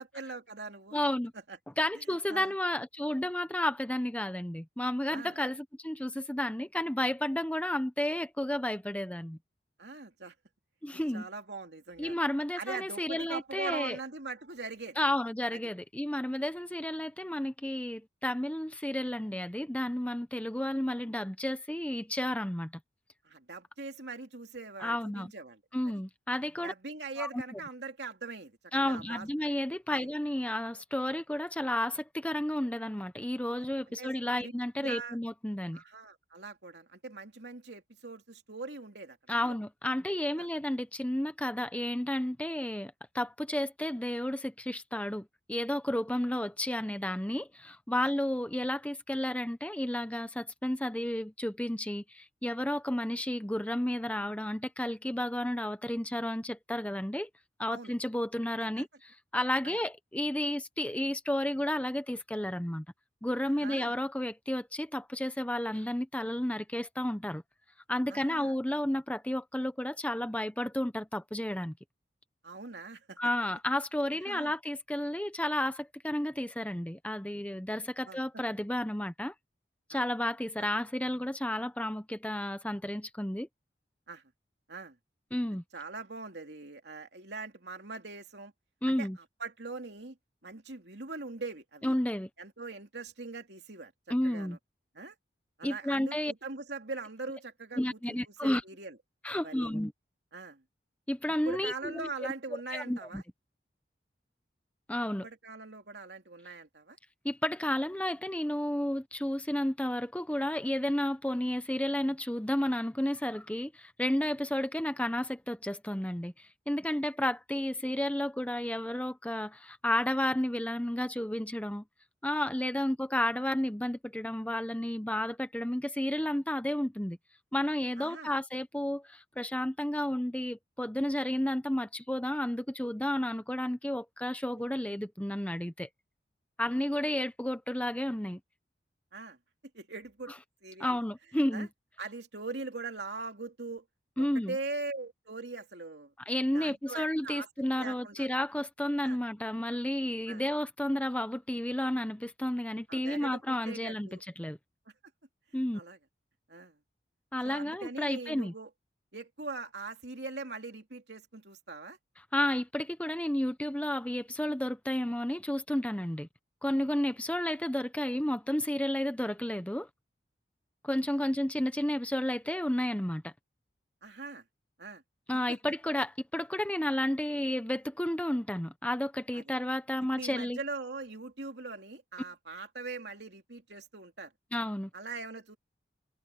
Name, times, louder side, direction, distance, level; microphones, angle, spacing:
voice 1, 0.0-1.0 1.5-1.6 2.3-2.5 5.1-5.4 9.8-10.3 10.9-12.2 12.6-15.0 15.5-15.6 23.2-25.6 25.8-26.0 26.6-28.6 28.9-29.3 29.9-30.1 34.0-34.5 34.8-35.2 35.7-39.2 39.4-39.5 40.4-40.5 48.0-48.1 57.7-57.9 58.8-58.9 59.6-59.8 63.4-63.9 68.1-68.5 72.4-73.2 74.3-74.5 78.1-78.2 79.9-80.0 80.6-80.7 84.1-84.2 84.7-85.0 85.7-88.5 88.9-89.1 89.4-90.2 90.4-92.0 92.4-93.9 94.2-94.6 94.9-95.1 95.6-99.0 99.3-99.8 100.3-100.6 101.4-103.2 105.2-107.0 122.7-122.8 128.0-128.3 134.6-134.7 139.1-139.4 139.7-140.4 140.6-141.0 141.5-141.7 142.0-143.9 144.2-146.1 146.5-147.5 147.8-148.4 149.0-149.2 150.3-150.4 152.9-154.2 155.7-156.0 156.5-156.8 157.4-158.7 159.1-162.0 174.0-174.4 174.8-175.0 175.5-175.6 179.3-179.4 180.1-184.3 184.9-185.6, right 3 dB, 70° right, 2.8 m, -41 dB
voice 2, 0.9-1.3 1.8-9.4 10.8-11.3 12.0-14.0 15.0-22.7 24.8-25.3 25.7-26.7 27.2-27.6 28.7-35.8 39.3-57.3 57.6-62.8 63.2-67.4 67.9-71.7 73.2-79.3 79.9-83.5 85.3-85.6 88.8-89.2 91.8-92.3 94.1-94.6 95.6-96.3 97.8-98.6 99.2-99.9 101.1-102.1 102.7-103.2 104.9-105.3 107.2-121.8 122.2-127.2 127.5-135.9 136.6-138.4 140.8-141.7 144.2-144.6 146.3-154.1 154.4-154.6 155.5-155.8 157.3-158.5 162.3-166.3 166.6-169.9 170.8-173.3 175.3-180.6 184.5-184.9, left 1 dB, 5° left, 0.8 m, -32 dB
head